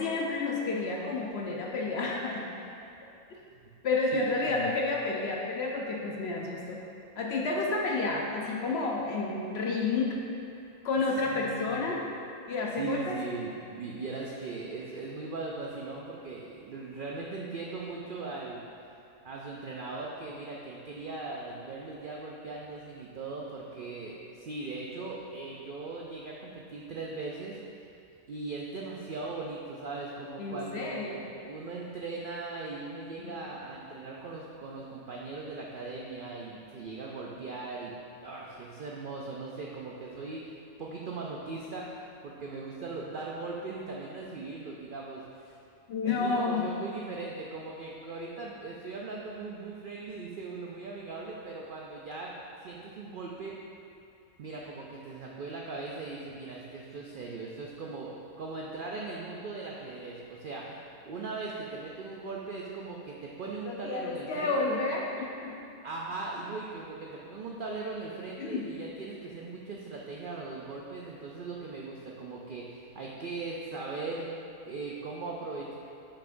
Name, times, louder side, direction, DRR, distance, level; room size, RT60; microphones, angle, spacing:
voice 1, 0.0-2.5 3.3-3.4 3.8-6.8 7.2-10.2 10.8-12.0 12.5-13.2 30.4-31.2 33.2-33.4 45.9-46.7 63.6-65.6 68.4-68.7, left 3 dB, 65° left, -1 dB, 0.7 m, -30 dB
voice 2, 4.1-4.6 11.3-11.8 12.7-18.6 19.2-27.6 28.3-37.9 38.2-45.6 46.0-52.3 52.6-53.6 54.4-64.8 65.8-75.7, right 3 dB, 85° right, -2 dB, 0.4 m, -39 dB
6.5 x 5.7 x 2.5 m, 2.6 s
omnidirectional pair, 1.5 m